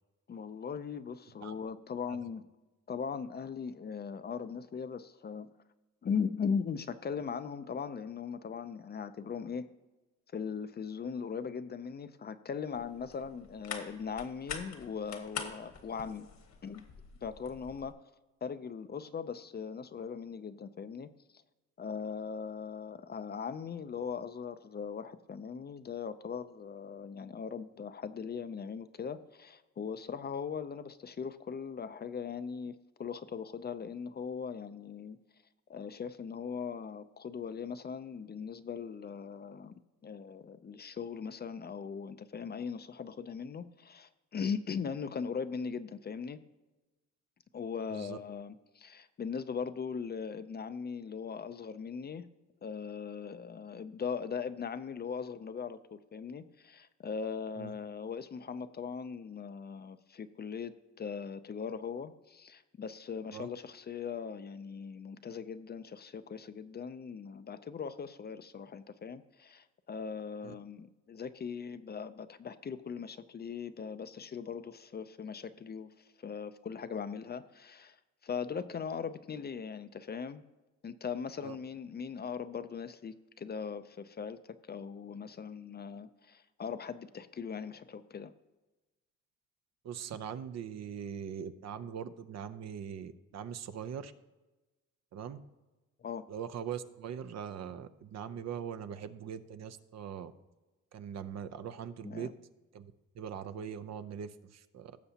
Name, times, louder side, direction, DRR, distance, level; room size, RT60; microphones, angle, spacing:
voice 1, 0.3-2.5 2.9-5.5 6.0-9.7 10.3-16.3 16.6-16.8 17.2-18.0 18.4-21.1 21.8-35.2 35.7-39.7 40.0-46.4 47.5-52.3 52.6-75.9 76.2-78.0 78.2-80.4 80.8-88.3 96.0-96.3 102.0-102.3, left 6 dB, 35° left, 11 dB, 0.5 m, -39 dB
sound 1, 12.7-17.9, left 6 dB, 65° left, 1.4 m, -45 dB
voice 2, 89.8-94.1 95.1-95.4 96.3-100.3 100.9-102.3 102.7-105.0, right 8 dB, 60° right, 12 dB, 0.7 m, -41 dB
17.0 x 6.9 x 2.8 m, 1.1 s
cardioid pair, 90°, 30 cm